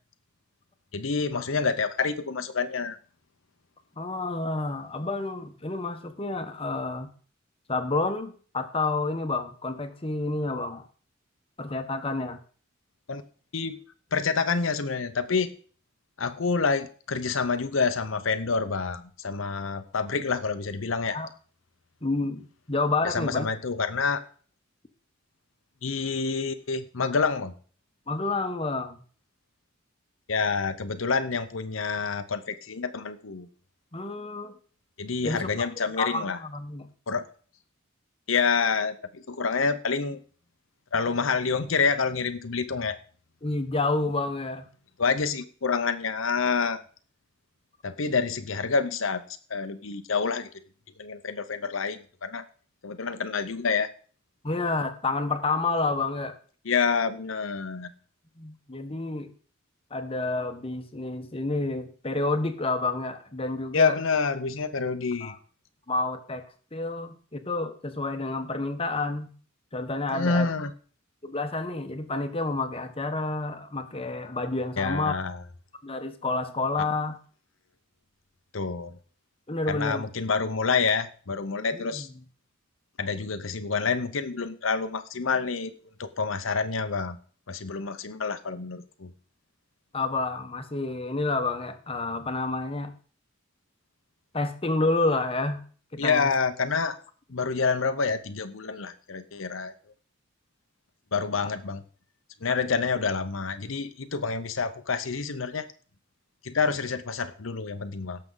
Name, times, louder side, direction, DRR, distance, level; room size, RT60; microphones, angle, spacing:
voice 1, 0.9-3.0 13.1-13.2 13.5-13.8 14.1-15.5 16.2-21.2 23.0-24.2 25.8-27.5 30.3-33.5 35.0-36.4 37.1-37.3 38.3-40.2 40.9-43.0 45.0-46.8 47.8-49.2 49.5-50.5 51.0-52.4 52.8-53.9 56.6-57.9 63.7-65.3 70.1-70.7 74.8-75.4 78.5-78.9 79.7-82.1 83.0-85.7 86.0-87.2 87.5-89.1 96.0-97.0 97.3-99.7 101.1-101.8 102.4-105.6 106.4-108.2, left 5 dB, 75° left, 9 dB, 0.8 m, -27 dB
voice 2, 4.0-7.1 7.7-10.8 11.6-12.4 21.1-21.3 22.0-23.5 28.1-29.0 33.9-34.5 35.2-35.7 36.0-36.9 43.4-44.7 54.4-56.4 58.4-59.3 59.9-64.0 65.2-65.4 65.9-66.4 66.7-69.3 69.7-70.5 71.2-75.1 75.8-77.2 79.5-80.1 81.7-82.1 89.9-92.9 94.3-95.6 95.9-96.3, left 3 dB, 30° left, 8 dB, 1.2 m, -29 dB
17.0 x 6.7 x 3.9 m, 0.42 s
head